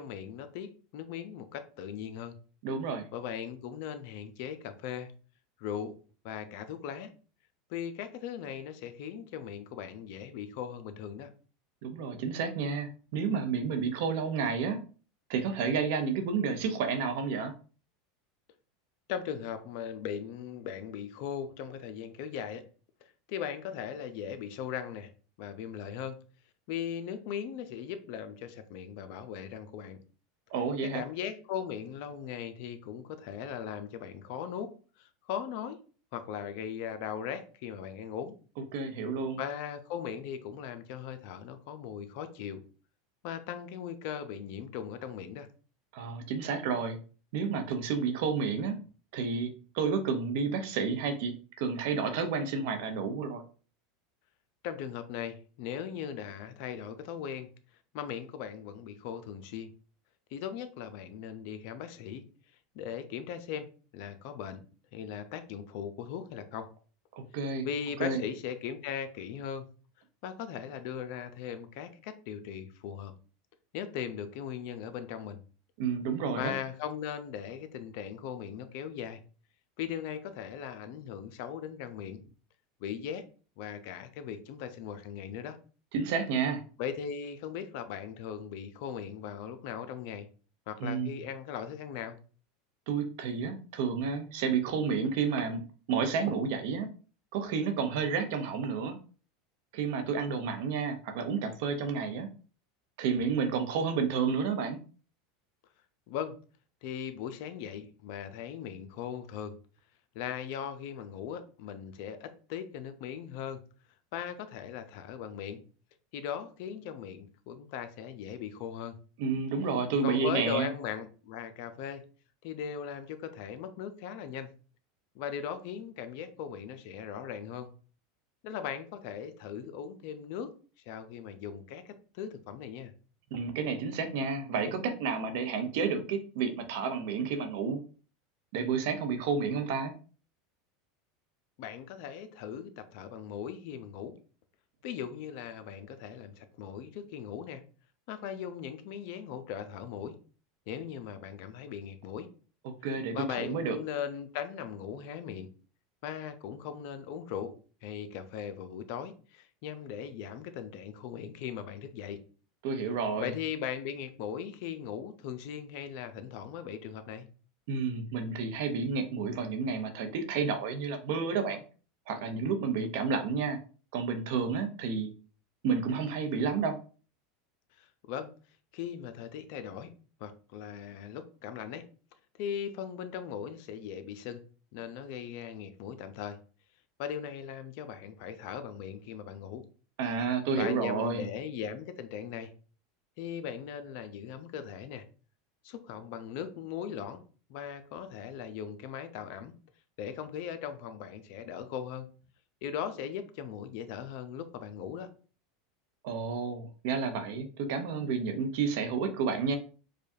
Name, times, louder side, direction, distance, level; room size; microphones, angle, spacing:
voice 1, 0.0-2.4 3.1-5.1 5.6-6.0 6.2-7.1 7.7-11.3 19.1-22.6 23.0-25.1 25.4-26.2 26.7-30.0 30.9-34.7 35.0-35.8 36.1-38.3 39.4-42.6 43.2-45.5 54.6-57.5 57.9-59.7 60.3-62.2 62.7-64.7 64.9-66.7 67.6-69.7 70.2-73.1 73.7-75.4 76.4-79.2 79.8-82.2 82.8-83.2 83.6-85.6 86.8-90.3 90.7-92.2 106.1-106.4 106.8-109.6 110.1-113.6 114.1-115.6 116.1-119.0 120.0-122.0 122.4-124.5 125.1-127.7 128.4-130.5 130.9-132.9 141.6-144.2 144.8-147.6 148.1-150.2 150.7-152.3 153.1-155.5 156.0-157.5 157.8-162.2 163.2-167.3 177.8-178.3 178.7-179.9 180.2-181.8 182.4-184.4 184.7-186.4 187.0-189.6 190.6-192.5 193.2-195.1 195.6-197.2 197.5-199.5 200.0-202.1 202.6-205.1, left 8 dB, 65° left, 0.5 m, -39 dB
voice 2, 2.6-3.1 11.8-14.8 15.3-17.5 30.5-31.0 38.7-39.4 45.9-47.0 47.3-48.8 49.1-53.4 67.1-67.7 68.0-68.2 75.8-76.5 85.9-86.6 90.8-91.2 92.9-95.6 95.9-96.9 97.3-99.0 99.7-102.3 103.0-104.8 119.2-120.7 133.3-137.8 138.5-139.9 152.6-153.8 162.6-163.3 167.7-171.6 172.1-173.6 173.9-175.1 175.6-176.8 190.0-191.3 206.0-209.6, right 5 dB, 70° right, 0.7 m, -31 dB
4.9 x 2.3 x 2.7 m
supercardioid pair, 120°, 0 cm